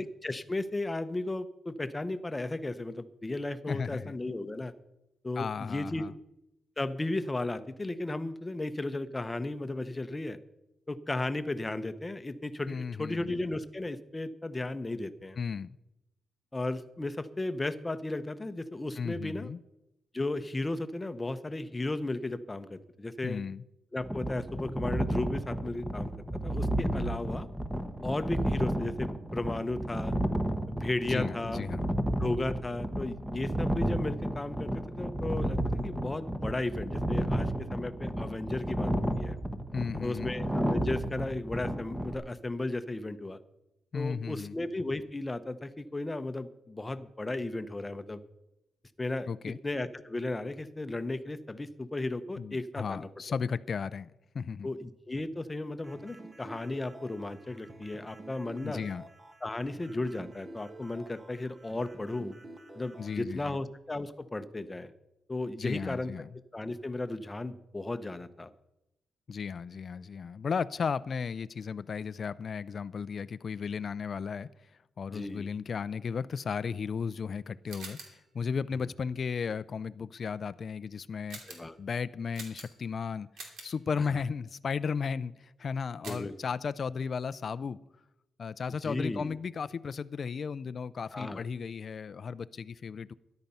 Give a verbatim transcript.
एक चश्मे से आदमी को कोई पहचान नहीं पा रहा है, ऐसा कैसे? मतलब रियल लाइफ में वो तो ऐसा नहीं होगा ना। तो हाँ, ये हाँ, चीज़ हाँ। तब भी भी सवाल आती थी, लेकिन हम सोचे नहीं, चलो, चलो, कहानी मतलब अच्छी चल रही है, तो कहानी पे ध्यान देते हैं। इतनी छोटी हुँ, हुँ, छोटी-छोटी हुँ। जो नुस्खे हैं ना, इस पे इतना ध्यान नहीं देते हैं। हुँ। और मुझे सबसे बेस्ट बात ये लगता था, जैसे हुँ, उसमें भी ना, हुँ। जो हीरोज़ होते हैं ना, बहुत सारे हीरोज़ मिलके जब काम करते थे। जैसे हुँ। मैंने आपको बताया, सुपर कमांडर ध्रुव भी साथ मिलके काम करता था। उसके अलावा और भी हीरोज़ थे, जैसे परमाणु था, भेड़िया जी हाँ, था, जी हाँ। ढोगा था। तो ये सब भी जब मिलके काम करते थे, तो तो लगता था कि बहुत बड़ा इवेंट, जैसे आज के समय पे अवेंजर की बात होती है। हुँ, तो हुँ, उसमें हुँ। अवेंजर्स का ना एक बड़ा असेम मतलब असेंबल जैसा इवेंट हुआ। तो हुँ, हुँ, हुँ। उसमें भी वही फ़ील आता था कि कोई ना, मतलब बहुत बड़ा इवेंट हो रहा है, मतलब इसमें ना ओके। इतने ऐसे विलेन आ रहे हैं कि इससे लड़ने के लिए सभी सुपर हीरो को हुँ, एक साथ आना हाँ, पड़ रहा सब है। इकट्ठे आ रहे हैं। तो ये तो सही में मतलब होता है ना कि कहानी आपको रोमांचक लगती है, आपका मन ना जी हाँ। कहानी से जुड़ जाता है, तो आपको मन करता है कि और पढूँ, मतलब जी, जी, जितना जी। हो सके आप उसको पढ़ते जाएँ। तो जी यही हाँ, कारण जी था हाँ। कि इस कहानी से मेरा रुझान बहुत ज़्यादा था। जी हाँ, जी हाँ, जी हाँ। बड़ा अच्छा आपने ये चीज़ें बताई, जैसे आपने एग्ज़ाम्पल दिया कि कोई विलेन आने वाला है और उस जी। विलेन के आने के वक़्त सारे हीरोज़ जो हैं इकट्ठे हो गए। मुझे भी अपने बचपन के अ, कॉमिक बुक्स याद आते हैं कि जिसमें अरे वाह! बैटमैन, शक्तिमान, सुपरमैन, स्पाइडरमैन, है ना? और बिल्कुल। चाचा चौधरी वाला साबू। अ, चाचा चौधरी जी। कॉमिक भी काफ़ी प्रसिद्ध रही है उन दिनों, काफ़ी हाँ, पढ़ी गई है, हर बच्चे की फ़ेवरेट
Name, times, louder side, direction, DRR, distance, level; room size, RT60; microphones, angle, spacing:
voice 1, 0.0-4.7 5.2-6.1 6.8-10.4 10.9-15.4 16.5-19.5 20.1-23.4 23.9-26.1 26.4-27.5 28.0-30.1 30.7-31.6 32.2-39.4 40.0-43.4 43.9-48.2 49.0-49.3 49.6-53.1 54.6-58.8 59.4-62.4 62.7-64.9 65.3-66.1 66.5-68.5 75.1-75.5 81.5-81.8 86.0-86.4 88.8-89.4 91.1-91.4, left 2 dB, 20° left, 11 dB, 0.9 m, -35 dB
voice 2, 3.7-4.1 5.4-6.1 12.7-13.3 15.4-15.8 19.0-19.6 23.2-23.6 31.1-31.8 39.7-40.3 43.9-44.6 49.3-49.6 52.4-54.7 58.6-59.0 63.0-63.6 65.6-66.3 69.3-74.7 75.0-81.4 81.8-83.3 83.6-87.8 88.4-93.1, left 6 dB, 50° left, 15 dB, 0.4 m, -35 dB
sound 1, 24.0-42.1, right 1 dB, 5° right, 1.2 m, -32 dB
sound 2, 55.8-63.2, right 2 dB, 30° right, 1.4 m, -50 dB
sound 3, 77.6-78.2 81.3-81.7 82.3-82.9 83.3-83.8 86.0-86.4, right 4 dB, 85° right, 2.7 m, -46 dB
13.5 x 10.5 x 5.5 m, 0.89 s
cardioid pair, 100°, 0 cm